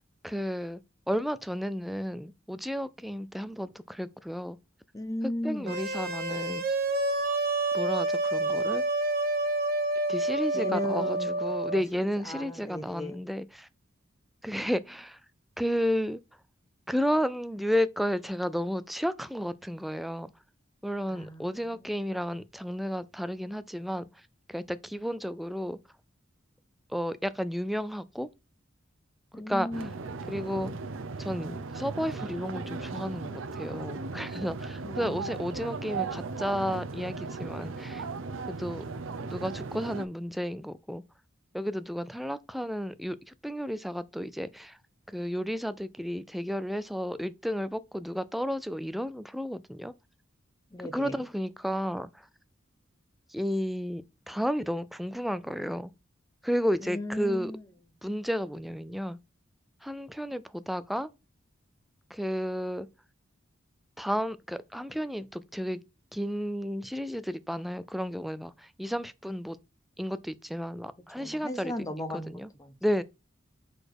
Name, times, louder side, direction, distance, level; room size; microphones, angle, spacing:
voice 1, 0.2-0.8 1.1-4.6 5.4-6.6 7.7-8.8 10.1-13.7 14.4-15.2 15.6-16.2 16.9-20.3 20.8-24.0 24.5-25.8 26.9-28.3 29.3-29.9 30.3-30.7 31.2-38.0 38.5-38.8 39.3-41.0 41.5-44.8 45.1-49.9 50.9-52.3 53.3-55.9 56.4-57.5 58.0-59.2 59.8-61.1 62.1-62.9 64.0-65.8 66.1-69.6 70.0-71.7 72.1-72.5 72.8-73.0, equal, ahead, 0.3 m, -32 dB
voice 2, 4.9-5.7 10.5-11.4 12.3-13.2 21.1-22.2 29.3-29.9 34.8-35.3 50.7-51.2 56.8-57.6 71.2-72.7, left 1 dB, 15° left, 0.8 m, -36 dB
sound 1, 5.7-11.8, right 2 dB, 50° right, 1.1 m, -28 dB
sound 2, 29.7-40.0, right 4 dB, 90° right, 0.7 m, -37 dB
4.8 x 4.2 x 4.7 m
head